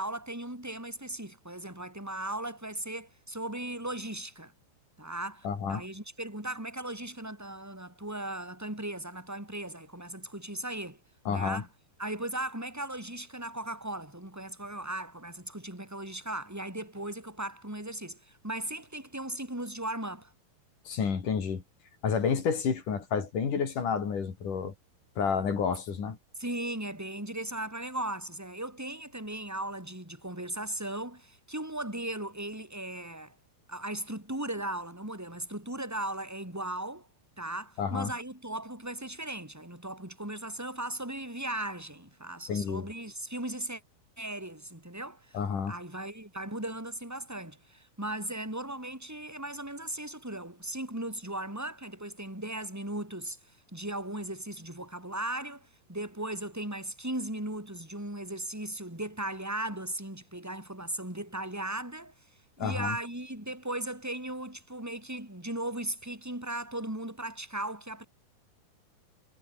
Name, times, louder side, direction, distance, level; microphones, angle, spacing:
voice 1, 0.0-4.5 5.0-11.0 11.3-11.7 12.0-20.3 22.3-22.4 26.4-33.3 33.7-37.1 37.4-43.8 44.2-45.4 45.7-53.4 53.7-62.1 62.6-68.0, right 1 dB, 5° right, 6.5 m, -37 dB
voice 2, 5.4-5.8 11.3-11.6 20.9-21.6 22.0-24.7 25.2-26.2 37.8-38.1 42.5-42.9 45.3-45.7 62.6-63.0, left 6 dB, 60° left, 5.0 m, -30 dB
omnidirectional pair, 4.2 m